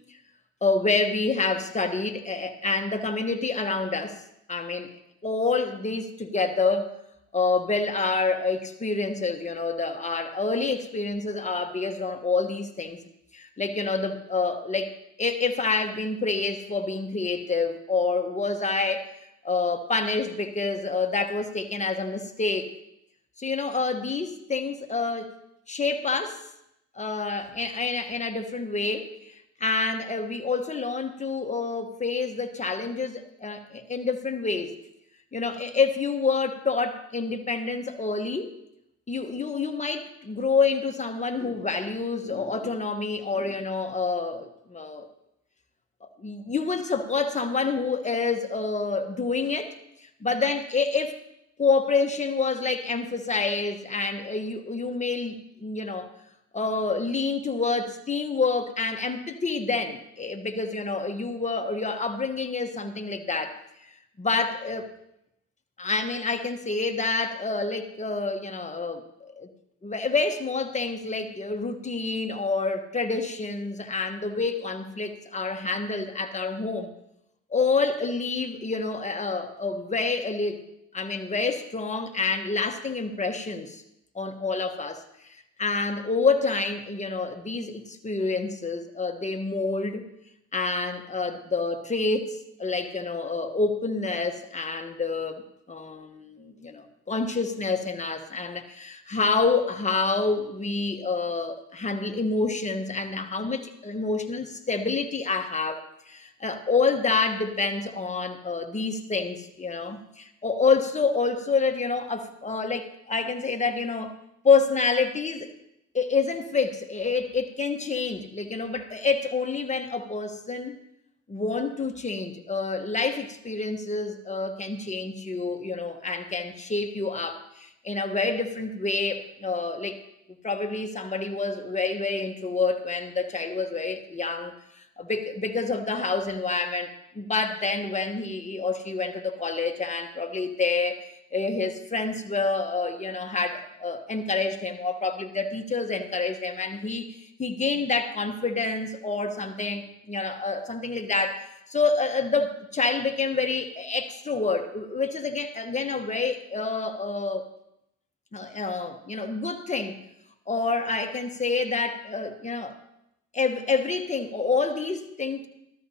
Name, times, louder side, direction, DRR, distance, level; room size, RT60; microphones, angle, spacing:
voice 1, 0.6-4.2 4.5-4.9 5.2-6.9 7.3-13.0 13.3-14.9 15.2-19.1 19.4-22.7 23.4-25.3 25.7-26.4 26.9-29.3 29.6-34.7 35.3-38.6 39.1-45.1 46.0-49.7 50.0-51.2 51.6-56.1 56.5-63.6 64.2-64.9 65.8-69.5 69.8-76.9 77.5-80.6 80.9-83.8 84.1-85.0 85.6-90.0 90.5-95.4 95.7-114.2 114.4-115.5 115.9-120.8 121.3-130.0 130.4-157.4 158.3-160.0 160.5-162.8 163.3-165.5, left 4 dB, 25° left, 6 dB, 1.1 m, -28 dB
14.5 x 13.0 x 2.8 m, 0.81 s
cardioid pair, 90°, 30 cm